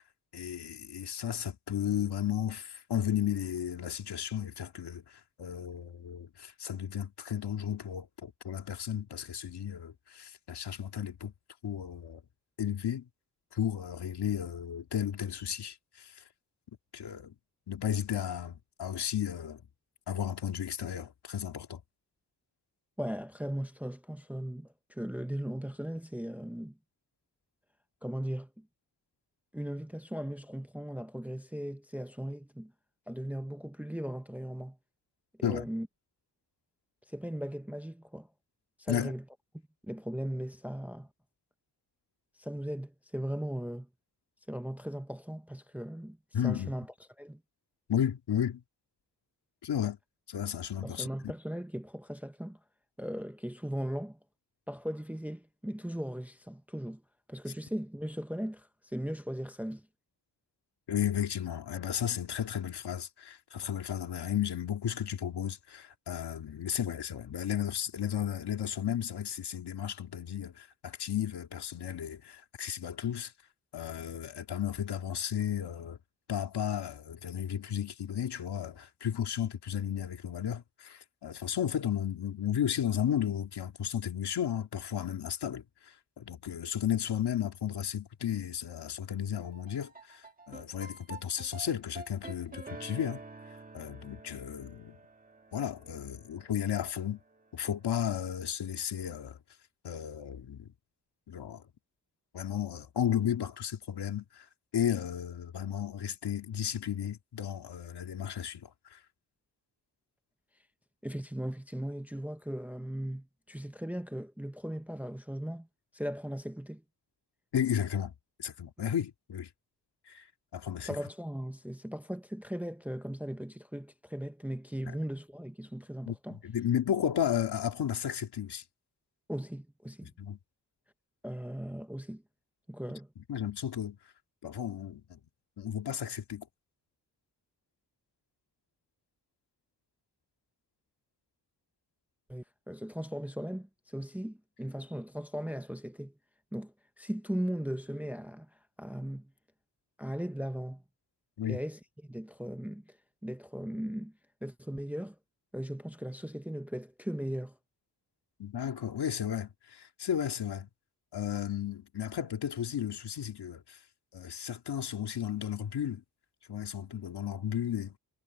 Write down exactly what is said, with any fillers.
Et, et ça, ça peut vraiment f- envenimer les- la situation et faire que euh, ça devient très dangereux pour, pour, pour la personne parce qu'elle se dit euh, la charge mentale est beaucoup trop euh, élevée pour euh, régler euh, tel ou tel souci. Donc, euh, ne pas hésiter à, à aussi euh, avoir un point de vue extérieur, très important. Ouais, après, moi, je, je pense euh, que le développement personnel, c'est, euh, comment dire, une invitation à mieux se comprendre, à progresser, tu sais, à son rythme, à devenir beaucoup plus libre intérieurement. C'est Et vrai. euh, c'est pas une baguette magique, quoi. Ça ne Ouais, règle pas les problèmes, mais ça, ça nous aide. C'est vraiment, euh, c'est vraiment très important parce que c'est un hmm. chemin personnel. Oui, oui, oui, c'est vrai. C'est vrai, c'est un chemin Un chemin personnel. personnel qui est propre à chacun, euh, qui est souvent lent, parfois difficile, mais toujours enrichissant, toujours. Parce que tu sais, mieux se connaître, c'est mieux choisir sa vie. Oui, effectivement. Eh ben, ça, c'est une très, très belle phrase. Très, très belle phrase, Abderrahim. J'aime beaucoup ce que tu proposes. Euh, mais c'est vrai, c'est vrai. Ben, l'aide à l'aide à- l'aide à soi-même, c'est vrai que c'est c'est une démarche, comme tu as dit, euh, active, euh, personnelle et accessible à tous. Euh, elle permet en fait d'avancer euh, pas à pas euh, vers une vie plus équilibrée, tu vois, euh, plus consciente et plus alignée avec nos valeurs. Euh, de toute façon, en fait, on, on- on vit aussi dans un monde où- qui est en constante évolution, hein, parfois même instable. Euh, Donc, euh, se connaître soi-même, apprendre à s'écouter et à s'organiser, à rebondir, euh, voilà des compétences essentielles que chacun peut, peut cultiver, hein. Euh, donc euh, voilà, euh, il faut y aller à fond. Il faut pas euh, se laisser euh, euh, genre, vraiment euh, englober par tous ces problèmes et euh, vraiment rester discipliné dans euh, la démarche à suivre. Effectivement, effectivement, et tu vois que euh, tu sais très bien que le premier pas vers le changement, c'est d'apprendre à s'écouter. Et- exactement, exactement. Eh oui, oui, oui. Apprendre à Ça va de s'écouter. soi, hein. C'est c'est parfois très, très bête, euh, comme ça, les petits trucs très bêtes, mais qui vont de soi et qui sont très importants Mais pourquoi pas euh, apprendre à s'accepter aussi, aussi, aussi, justement. euh, aussi. Donc, euh, Moi, j'ai l'impression que parfois, on ne veut pas s'accepter, quoi. Euh, se transformer soi-même, c'est aussi une façon de transformer la société. Donc, si tout le monde se met à, à- à aller de l'avant et à Oui, essayer d'être euh, d'être euh, d'être meilleur, euh, je pense que la société ne peut être que meilleure. d'accord. Oui, c'est vrai. C'est vrai, c'est vrai. Euh, mais après, peut-être aussi, le souci, c'est que euh, certains sont aussi dans, dans leur bulle. Tu vois, ils sont un peu dans dans leur bulle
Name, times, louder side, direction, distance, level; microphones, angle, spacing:
voice 1, 0.3-11.3 11.6-12.2 12.6-13.1 13.5-16.2 16.9-17.3 17.7-19.6 20.1-21.8 35.4-35.7 38.9-39.1 46.3-46.7 47.9-48.6 49.6-50.0 50.3-51.1 60.9-73.3 73.7-76.0 76.3-93.2 93.7-95.0 95.5-97.2 97.5-99.4 99.8-100.7 101.3-101.6 102.3-104.5 104.7-109.0 117.5-118.1 118.4-119.5 120.1-120.2 120.5-120.9 124.9-125.0 126.1-128.6 130.2-130.4 133.3-134.0 134.4-135.2 135.6-136.5 151.4-151.6 158.4-160.7 161.1-163.8 164.1-166.0 166.5-168.0, left 9 dB, 80° left, 2.4 m, -34 dB
voice 2, 23.0-26.8 28.0-28.7 29.5-32.7 33.1-34.8 35.4-35.9 37.1-38.3 38.8-39.2 39.9-41.1 42.4-43.9 44.5-46.2 46.4-46.9 47.2-47.4 50.8-52.6 53.0-54.2 54.7-57.0 57.3-59.8 111.0-115.7 115.9-116.8 120.9-126.4 129.3-130.1 131.2-132.2 132.7-133.1 142.3-146.1 146.5-148.5 148.8-149.3 150.0-150.8 151.5-151.8 152.1-153.0 153.2-154.1 154.4-155.2 155.5-157.6, equal, 5° right, 0.6 m, -38 dB
sound 1, 89.4-97.7, right 3 dB, 20° right, 1.6 m, -49 dB
wide cardioid pair, 180°, 39 cm